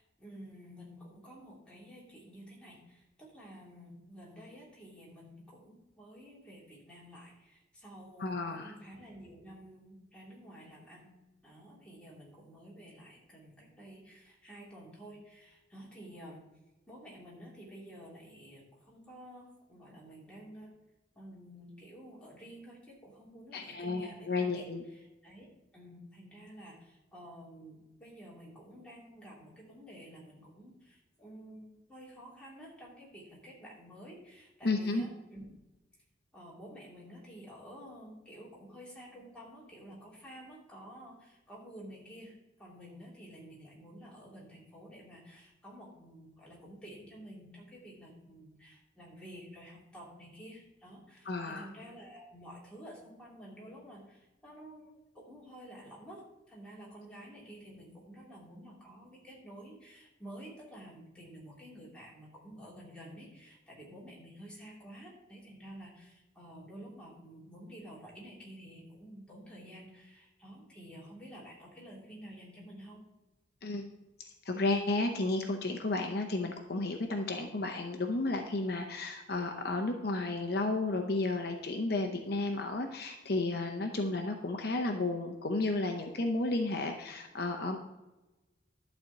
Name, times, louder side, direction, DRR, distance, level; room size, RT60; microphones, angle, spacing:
voice 1, 0.0-11.1 11.4-16.4 16.9-20.7 21.2-25.5 25.7-35.4 36.3-73.0 83.9-84.0, equal, 5° left, -5 dB, 2.7 m, -51 dB
voice 2, 8.2-8.7 23.5-24.8 34.6-35.0 51.3-51.7 73.6-73.8 74.5-87.8, left 2 dB, 55° left, 4 dB, 0.7 m, -32 dB
11.5 x 4.4 x 7.2 m, 1.0 s
head